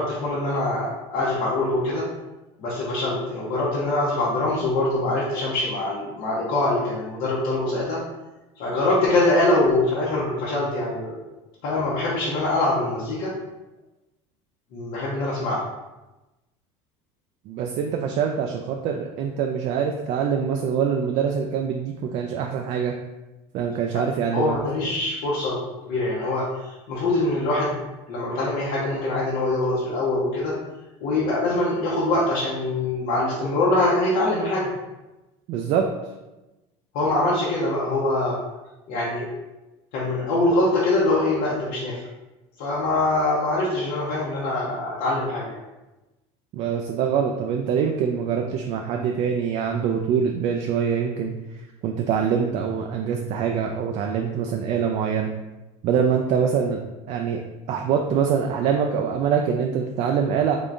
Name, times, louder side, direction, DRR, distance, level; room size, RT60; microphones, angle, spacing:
voice 1, 0.0-2.1 2.6-8.0 8.6-11.2 11.6-13.3 14.7-15.7 23.9-24.0 24.3-25.6 25.9-27.8 28.1-30.5 31.0-34.7 36.9-38.4 38.9-39.3 39.9-42.0 42.6-45.6, left 2 dB, 70° left, -7 dB, 0.9 m, -23 dB
voice 2, 17.5-22.9 23.5-24.5 35.5-35.9 46.5-51.3 51.8-55.3 55.8-56.8 57.1-57.4 57.7-60.6, right 7 dB, 50° right, 3 dB, 0.4 m, -24 dB
3.6 x 3.4 x 2.5 m, 1.0 s
supercardioid pair, 115°, 15 cm